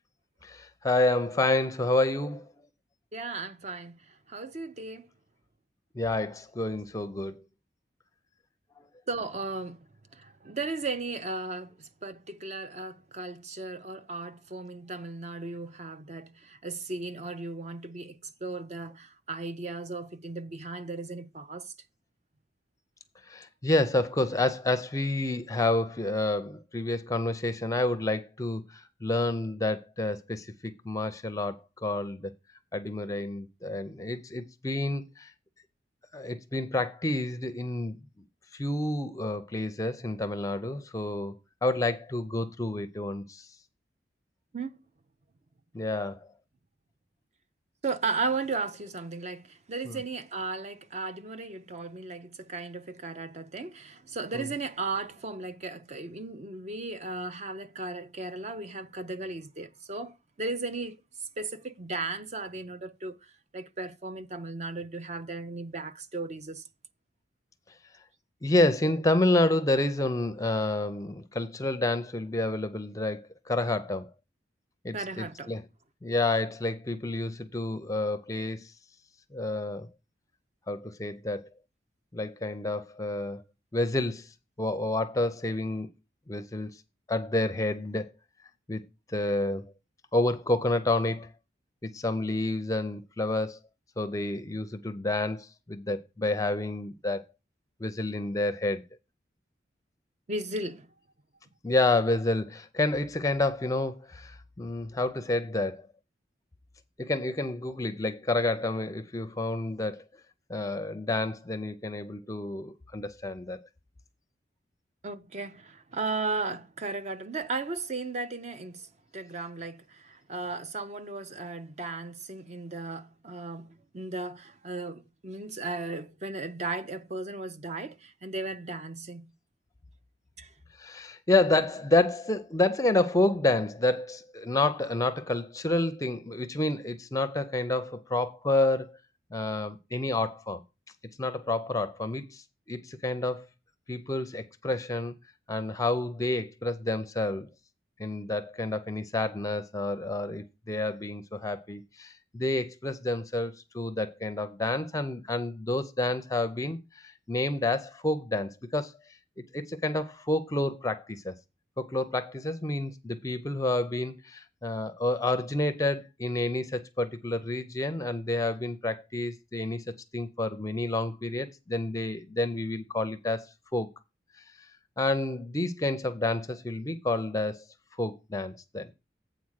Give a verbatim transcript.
Hi, I'm fine. So, how are you? Yeah, I'm fine. How's your day? Yeah, it's going so good. So, um, there is any uh, particular uh, culture or art form in Tamil Nadu you have that a scene or you want to be explore the ideas of it in the behind there is any past? Yes, of course. As as we have uh, previous conversation, I would like to learn that uh, specific martial art called Adimurain, and it's it's been uh, it's been practiced in few uh, places in Tamil Nadu. So, I would like to go through it once. Hmm? Yeah. So I, I want to ask you something like there is Hmm. any uh like uh Dimore, you told me like it's a kind of a karate thing. So there is Hmm. any art form like uh, in we uh, have the Kar- Kerala we have Kathakali is there. So there is any specific dance are there in order to like perform in Tamil Nadu to have there any backstories? Yes, in Tamil Nadu there is one um, cultural dance will be available like Karahatam. It's it's Karahatam. like yeah, it's like people used to uh, place uh, how to say that like kind of uh, vessels, wa- water saving vessels at their head with uh, over coconut on it with some leaves and flowers. So they used to dance with that by having that vessel in their head. Whistle. Yeah, vessel. Kind it's a kind of you know mm, how to say that. You can you can Google it like Karagatam. If you found that uh, dance, then you can able to understand that. Okay. Uh, Karagatam. The- I was seeing that in a Instagram, like uh, someone was uh, dancing in the uh, in the uh, means uh, when a died a person was died and they were dancing. Yeah, that's that's a- that's a kind of folk dance. That's not not a cultural thing, which mean it's not a kind of a proper uh, any art form. It's not a proper art form. It's it's a kind of people's expression and how they express themselves in that kind of any sadness or or if they are being so happy, they express themselves through that kind of dance, and and those dance have been named as folk dance because it, it's a kind of folklore practices. Folklore practices means the people who have been uh, or- originated in any such particular region and they have been practiced any such thing for many long periods, then they then we will call it as folk, and these kinds of dances will be called as folk dance then.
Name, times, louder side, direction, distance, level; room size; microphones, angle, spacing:
voice 1, 0.4-2.5 6.0-7.4 23.3-32.3 32.7-35.3 36.1-38.0 38.5-41.3 41.6-43.5 45.7-46.3 49.9-50.0 54.3-54.5 68.4-74.1 74.8-75.6 76.0-78.7 79.3-79.9 80.7-81.5 82.1-83.4 83.7-85.9 86.3-86.8 87.1-88.1 88.7-88.8 89.1-89.6 90.1-91.3 91.8-93.6 94.0-97.2 97.8-98.8 101.6-105.9 107.0-110.0 110.5-113.6 130.8-139.0 139.3-140.6 141.2-143.5 143.9-145.1 145.5-147.5 148.0-158.9 159.5-161.3 161.8-169.8 170.1-173.9 174.4-174.7 175.0-177.6 178.0-178.9, left 2 dB, 20° left, 0.5 m, -29 dB
voice 2, 3.1-5.1 9.1-9.9 10.1-21.7 44.5-44.7 47.8-61.0 61.4-63.2 63.5-66.6 74.9-75.5 100.3-100.9 115.0-118.9 119.1-129.3 130.4-130.5, right 3 dB, 40° right, 0.5 m, -36 dB
8.5 x 3.9 x 6.3 m
head